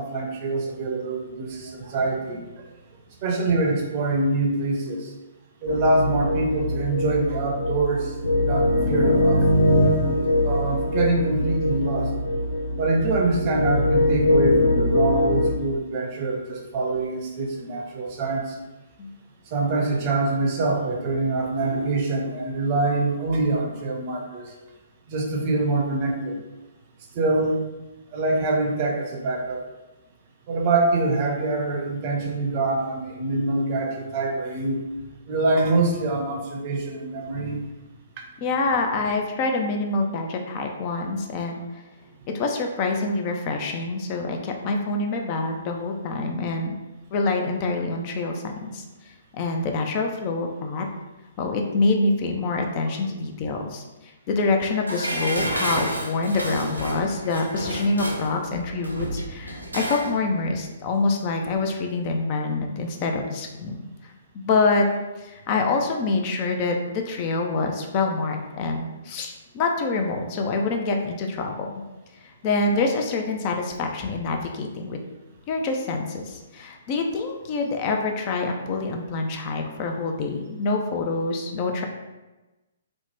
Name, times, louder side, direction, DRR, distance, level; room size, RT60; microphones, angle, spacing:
voice 1, 0.0-2.7 3.2-5.1 5.6-9.4 10.4-12.1 12.8-18.6 19.5-24.5 25.1-26.4 27.1-27.7 28.1-29.6 30.5-34.8 35.3-37.6 38.2-38.3, right 2 dB, 40° right, 1 dB, 0.5 m, -25 dB
sound 1, 5.7-15.5, left 1 dB, 70° left, 0.6 m, -22 dB
voice 2, 38.4-41.8 42.3-46.8 47.1-50.9 51.4-63.8 64.0-64.9 65.2-71.7 72.2-75.0 75.5-81.9, left 3 dB, 35° left, 3 dB, 0.3 m, -26 dB
Dishes pots and pans, 54.9-60.2 60.5-60.6, right 1 dB, 85° right, 0.5 m, -30 dB
3.0 x 2.0 x 3.1 m, 1.1 s
figure-of-eight pair, 125°, 0 cm